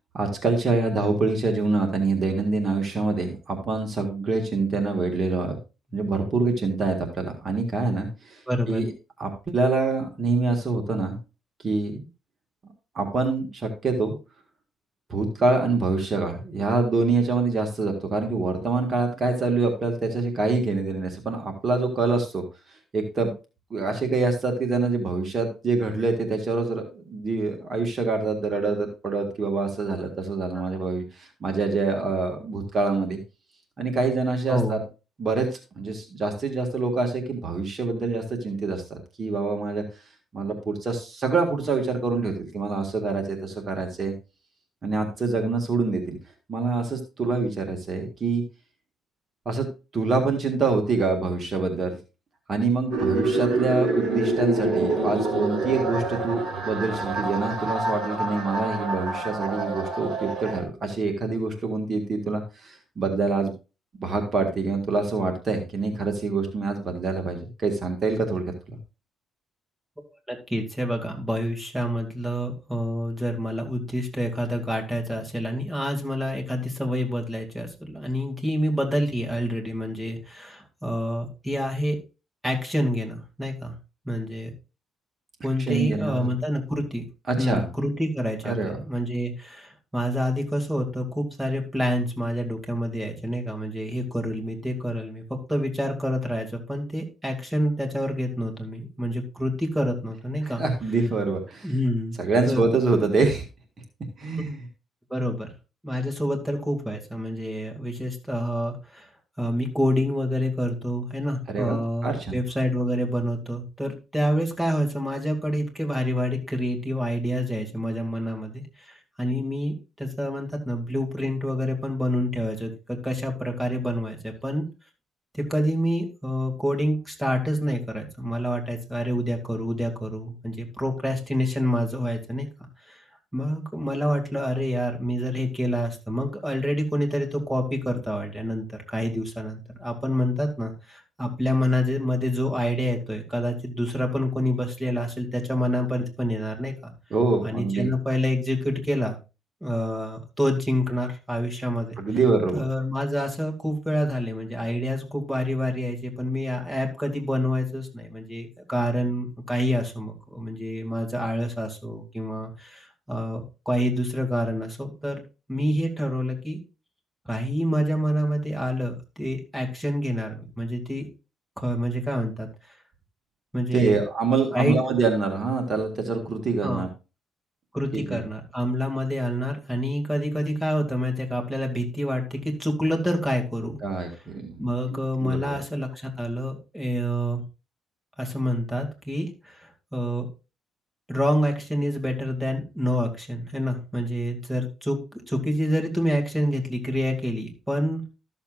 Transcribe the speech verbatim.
आजकालच्या या धावपळीच्या जीवनात आणि दैनंदिन आयुष्यामध्ये आपण सगळे चिंतेनं वेढलेलो आहोत. म्हणजे भरपूर काही चिंता आहेत आपल्याला आणि काय आहे ना, बरोबर. की आपल्याला नेहमी असं होतं ना, की आपण शक्यतो भूतकाळ आणि भविष्यकाळ ह्या दोन्ही याच्यामध्ये जास्त जगतो. कारण की वर्तमान काळात काय चालू आहे आपल्याला त्याच्याशी काही घेणं-देणं नसतं. पण आपला जो कल असतो, एक तर असे काही असतात, की त्यांना जे भविष्यात जे घडलंय ते त्याच्यावरच र जी आयुष्य काढतात, रडत-पडत, की बाबा असं झालं, तसं झालं माझ्या भवि माझ्या ज्या अ, भूतकाळामध्ये. आणि काही जण असे हो, असतात, बरेच म्हणजे जास्तीत जास्त लोकं असे, की भविष्याबद्दल जास्त चिंतित असतात, की बाबा माझ्या मला पुढचा सगळा पुढचा विचार करून ठेवतील, की मला असं करायचंय, तसं करायचंय. आणि आजचं जगणं सोडून देतील. मला असंच तुला विचारायचं आहे, की असं तुला पण चिंता होती का भविष्याबद्दल? आणि मग भविष्यातल्या उद्दिष्टांसाठी आज कोणती एक गोष्ट तू बदलशील, की ज्यानं तुला असं वाटेल, की नाही मला ही भविष्यासाठी ही गोष्ट उपयुक्त ठरेल? अशी एखादी गोष्ट कोणती आहे ती तुला बदलायला आज भाग पाडते किंवा तुला असं वाटतंय, की नाही खरंच ही गोष्ट मी आज बदलायला पाहिजे? काही सांगता येईल का थोडक्यात तुला? हो, नक्कीच. हे बघा भविष्यामधलं अ, जर मला उद्दिष्ट एखादं गाठायचं असेल आणि आज मला एखादी सवय बदलायची असेल आणि ती मी बदलली आहे ऑलरेडी म्हणजे अ, ती आहे ॲक्शन घेणं, नाही का? म्हणजे ॲक्शन कोणतेही अ, घेणं म्हणतात ना कृती अच्छा. हं, कृती करायच्या अरे आता. वाह! म्हणजे माझं आधी कसं होतं, खूप सारे प्लॅन्स माझ्या डोक्यामध्ये यायचे नाही का, म्हणजे हे करेल मी, ते करेल मी. फक्त विचार करत राहायचो, पण ते ॲक्शन त्याच्यावर घेत नव्हतो मी. म्हणजे कृती करत नव्हतो नाही का. अगदी बरोबर. हं, तर सगळ्यांसोबतच होतं ते. हं, बरोबर. माझ्यासोबत तर खूप व्हायचं म्हणजे विशेषतः अ, मी कोडिंग वगैरे करतो आहे ना, अरे वाह! फार छान. वेबसाईट वगैरे बनवतो. तर त्यावेळेस काय व्हायचं माझ्याकडे इतके भारी-भारी क्रिएटिव्ह आयडियाज यायचे माझ्या मनामध्ये आणि मी त्याचं म्हणतात ना ब्लू प्रिंट वगैरे पण बनवून ठेवायचो, क कशाप्रकारे बनवायचं पण ते कधी मी कोडिंग स्टार्टच नाही करायचो. मला वाटायचं, "अरे उद्या करू, उद्या करू." म्हणजे प्रोक्रॅस्टिनेशन माझं व्हायचं नाही का. मग मला वाटलं, "अरे यार, मी जर हे केलं असतं." मग ऑलरेडी कोणीतरी तो कॉपी करता वाटल्या नंतर काही दिवसानंतर. आपण म्हणतात ना, आपल्या मनाचे मध्ये जो आयडिया येतोय, कदाचित दुसरा पण कोणी बसलेला असेल त्याच्या मनापर्यंत पण येणार नाही का. हो, आणि अगदी. ज्यानं पहिला एक्झिक्यूट केला अ, तोच जिंकणार आयुष्यामध्ये. अगदी बरोबर. तर माझं असं खूप वेळा झालंय म्हणजे आयडियाज खूप भारी-भारी यायचे, पण मी ॲप कधी बनवायचंच नाही. म्हणजे कारण काही असो मग, म्हणजे माझं आळस असो किंवा अ, काही दुसरं कारण असो, तर मी हे ठरवलं की काहीही माझ्या मनामध्ये आलं, ते ॲक्शन घेणार मी. म्हणजे ती ख म्हणजे काय म्हणतात, ते म्हणजे अंमल राईट अंमलामध्ये आणणार. हां, त्याला त्याच्यावर कृती करणार. कृती ठीक आहे. करणार, अंमलामध्ये आणणार आणि कधी-कधी काय होतं माहिती आहे का, आपल्याला भीती वाटते की चुकलं तर काय करू? काय ते मग अ, अगदी मला बरोबर. असं लक्षात आलं, ए अ, असं म्हणतात की अ, wrong action is better than no action है ना. म्हणजे जर चूक चुकीची जरी तुम्ही ॲक्शन घेतली, क्रिया केली, पण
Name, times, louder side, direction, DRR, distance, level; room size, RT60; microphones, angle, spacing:
voice 1, 0.1-5.6 5.9-8.4 8.7-8.9 9.2-11.2 11.6-12.1 13.0-14.2 15.1-22.4 22.9-23.3 23.7-33.2 33.8-34.8 35.2-39.8 40.3-44.1 44.8-46.2 46.5-48.4 49.5-49.7 49.9-52.0 52.5-63.5 64.0-68.8 85.7-86.3 87.3-87.7 88.4-88.8 100.4-101.7 102.2-103.4 104.2-104.6 111.5-112.4 147.1-147.9 152.0-152.6 173.7-176.9 177.9-178.2 183.8-184.6 184.9-185.6, right 3 dB, 45° right, 4 dB, 1.8 m, -25 dB
voice 2, 8.5-8.8 34.5-34.8 70.3-82.0 82.4-83.7 84.1-84.5 85.4-87.0 87.4-100.6 101.6-102.2 102.5-102.6 105.1-105.5 105.8-109.1 109.4-124.7 125.3-132.5 132.9-133.0 133.3-146.9 147.4-149.2 149.6-152.0 152.5-165.2 165.5-166.6 167.3-171.1 171.6-172.5 173.5-174.0 174.5-174.7 176.6-176.9 177.7-183.8 184.6-187.4 188.2-190.3 191.1-195.0 195.3-198.1, equal, 10° right, 1 dB, 2.4 m, -27 dB
sound 1, 52.9-60.6, right 2 dB, 60° right, 2.8 m, -26 dB
13.5 x 7.0 x 2.5 m, 0.30 s
cardioid pair, 90°, 0 cm